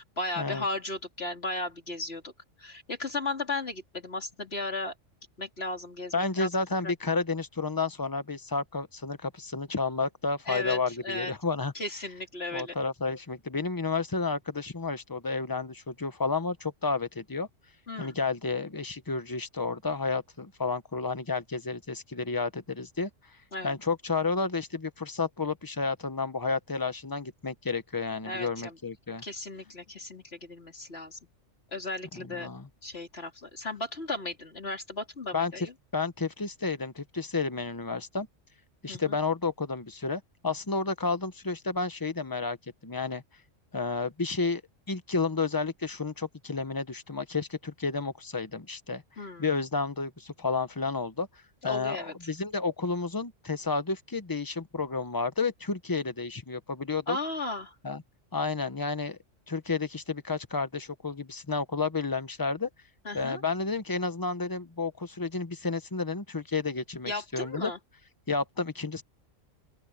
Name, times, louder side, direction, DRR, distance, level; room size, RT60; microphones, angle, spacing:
voice 1, 0.0-2.3 2.6-4.9 5.4-6.5 6.8-6.9 10.5-11.3 11.7-12.7 17.9-18.2 23.5-23.8 28.3-28.8 29.2-31.2 31.7-32.5 32.8-35.7 38.9-39.2 49.2-49.5 51.6-52.2 57.1-57.7 63.0-63.4 67.1-67.8, left 2 dB, 55° left, 4.1 m, -35 dB
voice 2, 6.1-11.7 12.5-17.5 18.0-23.1 23.6-29.2 32.1-32.7 35.3-35.7 35.9-38.3 38.8-42.6 42.8-43.2 43.7-44.6 44.9-49.0 49.4-51.3 51.6-57.2 57.8-58.0 58.3-59.2 59.5-62.7 63.1-67.7 68.3-69.0, left 4 dB, 20° left, 0.9 m, -31 dB
open air
omnidirectional pair, 1.3 m